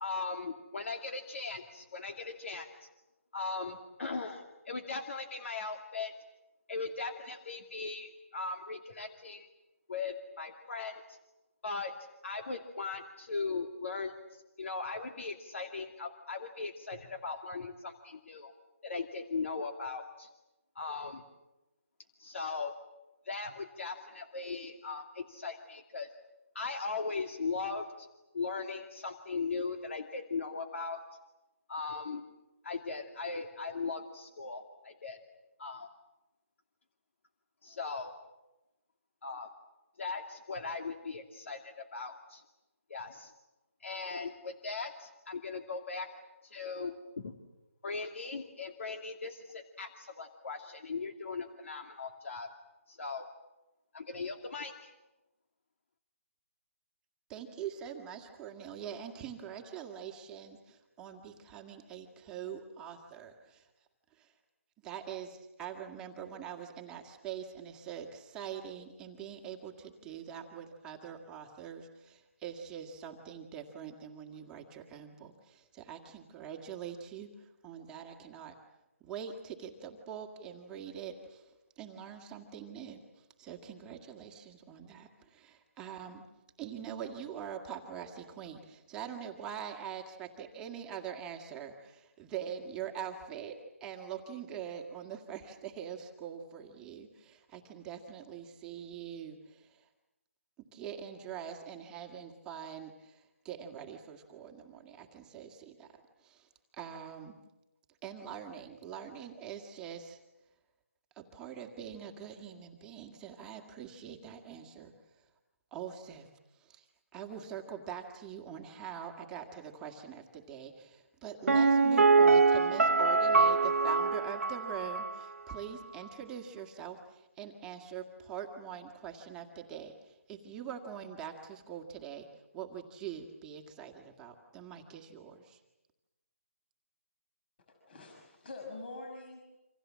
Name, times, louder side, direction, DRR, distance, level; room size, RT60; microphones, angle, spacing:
voice 1, 0.0-2.9 3.3-6.1 6.7-9.5 9.9-11.2 11.6-11.9 12.2-18.5 18.8-20.3 20.8-21.2 22.2-22.7 23.3-26.1 26.5-28.1 28.3-31.0 31.7-32.2 32.6-35.2 35.6-35.9 37.6-38.1 39.2-39.5 40.0-42.4 42.9-43.3 43.8-46.1 46.4-47.3 47.8-52.5 52.9-53.3 53.9-54.9, left 4 dB, 65° left, 5 dB, 2.4 m, -38 dB
voice 2, 57.3-63.7 64.1-64.3 64.8-78.6 79.0-86.2 86.6-99.9 100.6-107.3 108.0-110.2 111.2-115.3 115.7-135.6, right 8 dB, 10° right, 1 dB, 1.8 m, -44 dB
Piano, 121.5-125.2 125.5-125.6, right 4 dB, 90° right, 1.2 m, -24 dB
voice 3, 137.9-139.4, left 3 dB, 45° left, 3 dB, 5.6 m, -45 dB
28.5 x 26.5 x 7.5 m, 1.0 s
hypercardioid pair, 165°, 7 cm